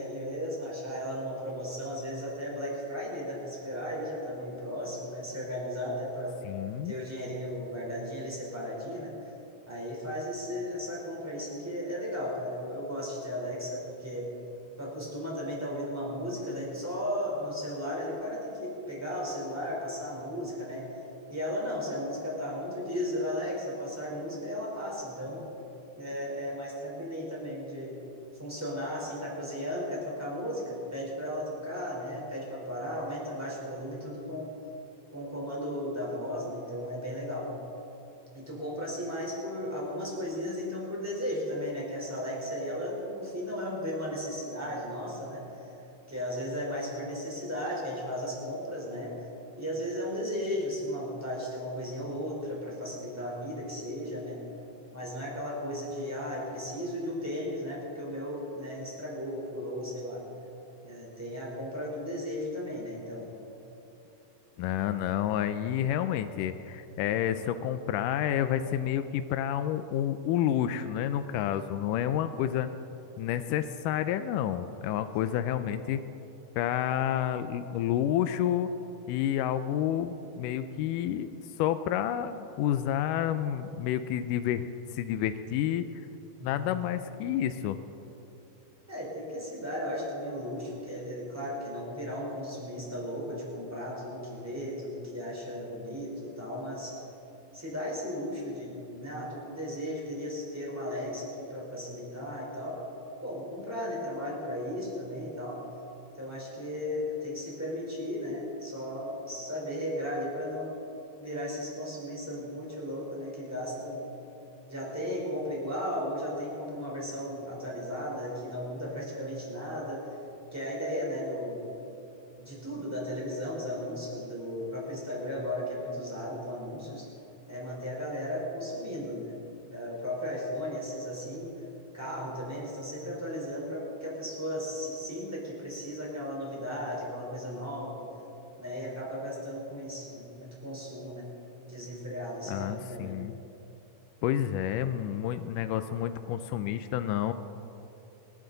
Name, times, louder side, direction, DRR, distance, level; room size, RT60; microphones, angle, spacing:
voice 1, 0.0-6.4 6.8-9.1 9.7-14.3 14.8-20.9 21.3-25.5 25.9-28.0 28.4-34.5 35.1-37.5 38.3-45.4 46.1-49.1 49.6-54.4 54.9-60.2 60.8-63.3 75.2-75.3 86.4-86.7 88.9-97.0 97.5-102.8 103.2-105.6 106.2-110.7 111.2-114.1 114.7-120.0 120.5-121.6 122.4-127.1 127.5-129.4 129.7-131.5 131.9-138.1 138.6-141.3 141.7-143.2, equal, 5° right, -4 dB, 3.5 m, -35 dB
voice 2, 6.5-6.9 64.6-72.7 73.2-76.0 76.6-78.7 79.1-81.3 81.6-84.7 84.9-85.9 86.4-87.8 142.5-143.3 144.2-147.3, left 10 dB, 85° left, 10 dB, 2.1 m, -29 dB
27.0 x 11.0 x 4.0 m, 2.9 s
omnidirectional pair, 3.7 m